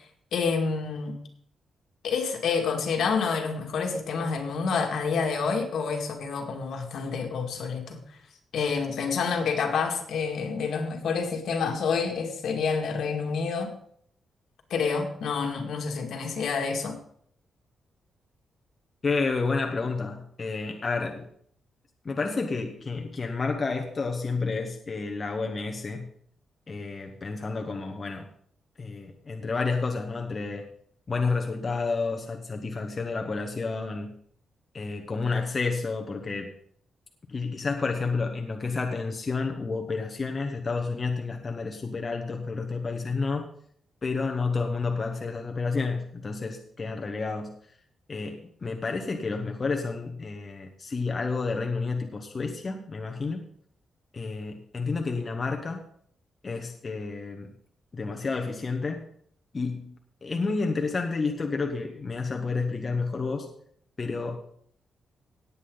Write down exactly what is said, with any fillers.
Em, ¿Es eh, considerado uno de los mejores sistemas del mundo a, a día de hoy o eso quedó como bastante obsoleto? Eh, pensando en que capaz eh, de los mejores sistemas hoy es- sería el de Reino Unido, creo, no, no, no sé si tenés idea de eso. Qué buena pregunta. Eh, a ver, me parece que, que quien marca esto siempre es eh, la O M S, eh, pensando como, bueno, eh, entre varias cosas, ¿no? Entre buenos resultados, sat- satisfacción de la población, eh, común acceso, porque qui- quizás, por ejemplo, en lo que es atención u operaciones, Estados Unidos tenga estándares súper altos que el resto de países no, pero no todo el mundo puede acceder a esas operaciones, entonces quedan relegados. Eh, me parece que los mejores son, eh, sí, algo de Reino Unido tipo Suecia, me imagino. Eh, entiendo que Dinamarca es eh, demasiado eficiente y es muy interesante, y esto creo que me vas a poder explicar mejor vos, pero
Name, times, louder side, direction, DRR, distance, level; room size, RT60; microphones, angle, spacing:
voice 1, 0.3-1.2 2.0-8.0 8.5-13.7 14.7-17.0, left 5 dB, 70° left, 3 dB, 2.1 m, -28 dB
voice 2, 19.0-21.3 22.0-26.1 26.7-28.3 28.8-30.7 31.1-34.2 34.7-36.5 37.3-43.4 44.0-47.5 48.1-53.5 54.1-55.9 56.4-57.5 57.9-59.0 59.5-60.0 60.2-63.5 64.0-64.4, left 4 dB, 30° left, 2 dB, 1.1 m, -30 dB
18.0 x 8.3 x 3.9 m, 0.63 s
wide cardioid pair, 160°, 0 cm